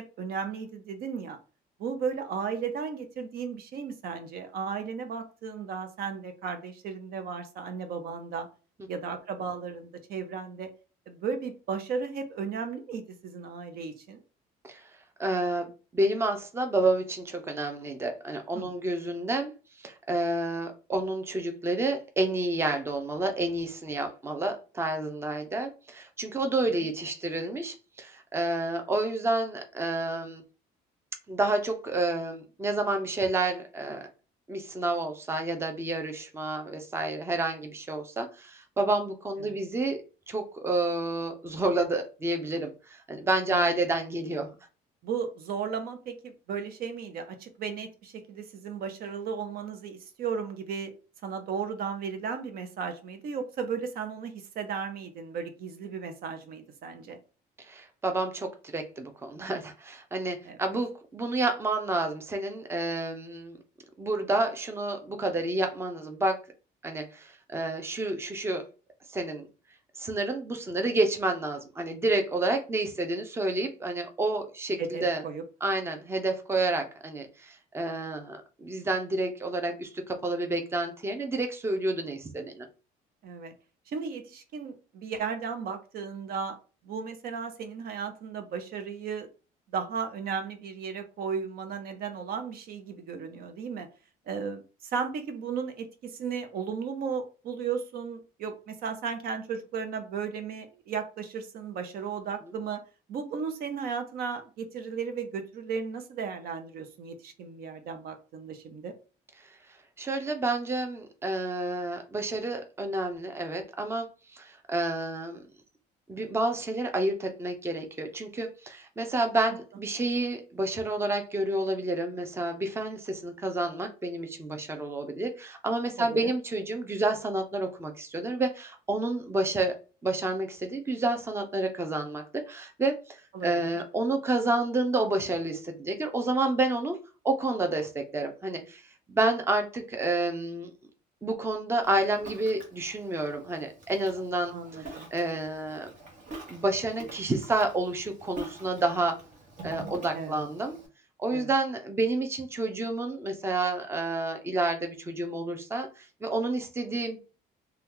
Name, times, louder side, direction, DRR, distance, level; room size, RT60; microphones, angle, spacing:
voice 1, 0.0-1.4 1.8-8.5 8.9-10.7 11.1-14.2 18.5-18.7 26.8-26.9 39.4-39.6 43.5-43.7 45.0-50.9 51.2-57.2 60.5-60.6 74.8-75.4 83.2-83.5 83.9-86.6 86.8-89.3 89.7-93.9 94.3-102.8 103.1-108.9 126.0-126.3 133.3-133.8 144.5-145.1 150.1-150.5 151.3-151.5, right 6 dB, 65° right, 8 dB, 0.6 m, -35 dB
voice 2, 15.2-19.5 19.8-30.4 31.3-34.0 34.5-40.0 40.3-44.5 57.6-63.6 64.0-66.4 66.8-68.6 69.1-69.5 70.0-75.2 75.6-82.7 110.0-115.4 116.1-129.8 130.0-137.0 137.2-138.8 139.1-140.7 141.2-145.9 146.5-149.2 149.6-150.8 151.2-157.2, right 2 dB, 15° right, 5 dB, 0.5 m, -29 dB
Ocean, 141.8-150.9, right 2 dB, 45° right, 1.2 m, -46 dB
2.7 x 2.3 x 3.6 m, 0.34 s
cardioid pair, 110°, 17 cm